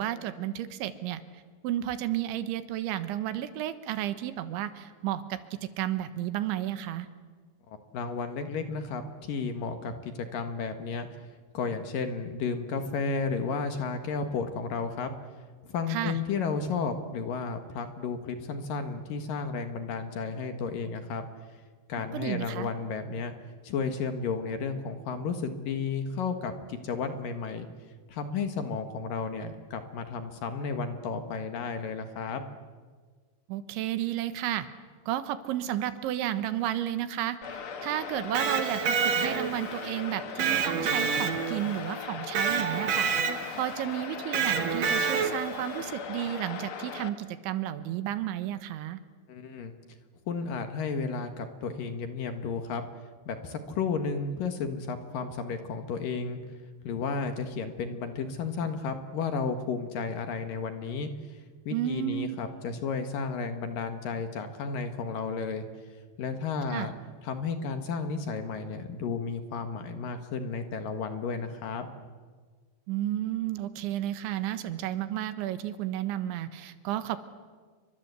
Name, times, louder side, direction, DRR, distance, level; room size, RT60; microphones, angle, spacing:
voice 1, 0.0-5.4 5.8-7.1 15.9-16.2 22.1-22.7 33.5-34.7 35.1-49.0 61.7-62.4 66.7-66.9 72.9-77.2, right 12 dB, 85° right, 12 dB, 3.6 m, -32 dB
voice 2, 7.7-11.1 11.5-15.1 15.6-21.3 21.9-23.3 23.6-27.7 28.1-32.4 49.3-49.7 50.3-52.8 53.3-56.4 56.8-61.4 61.7-65.6 66.2-66.9 67.2-71.9, left 5 dB, 60° left, 8 dB, 2.7 m, -33 dB
sound 1, 37.4-47.1, left 6 dB, 75° left, 1.2 m, -39 dB
Electric guitar, 38.2-39.7 40.4-41.8 42.3-43.6 44.3-45.6, right 6 dB, 60° right, 2.0 m, -28 dB
29.5 x 24.0 x 8.2 m, 1.5 s
omnidirectional pair, 5.2 m